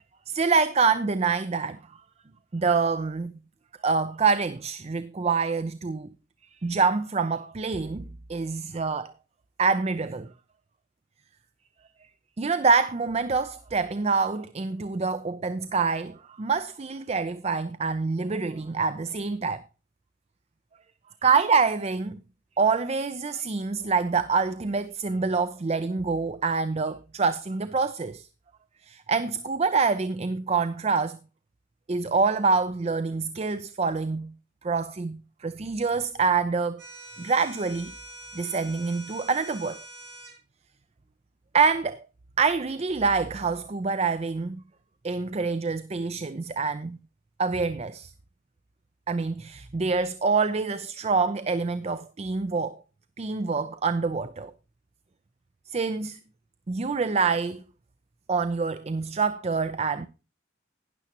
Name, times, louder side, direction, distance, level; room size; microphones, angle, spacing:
voice 1, 0.3-1.8 2.5-3.3 3.8-6.1 6.6-9.1 9.6-10.3 12.4-19.6 21.2-22.2 22.6-28.3 28.8-31.2 31.9-34.3 34.6-36.8 37.2-37.9 38.3-39.8 41.5-42.1 42.4-44.6 45.0-47.0 47.4-48.1 49.1-52.8 53.2-54.5 55.7-56.2 56.7-57.6 58.3-60.1, right 4 dB, 35° right, 0.4 m, -26 dB
Bagpipe Chanter - Low A, 36.8-40.4, right 1 dB, 55° right, 4.6 m, -44 dB
12.0 x 10.0 x 2.9 m
head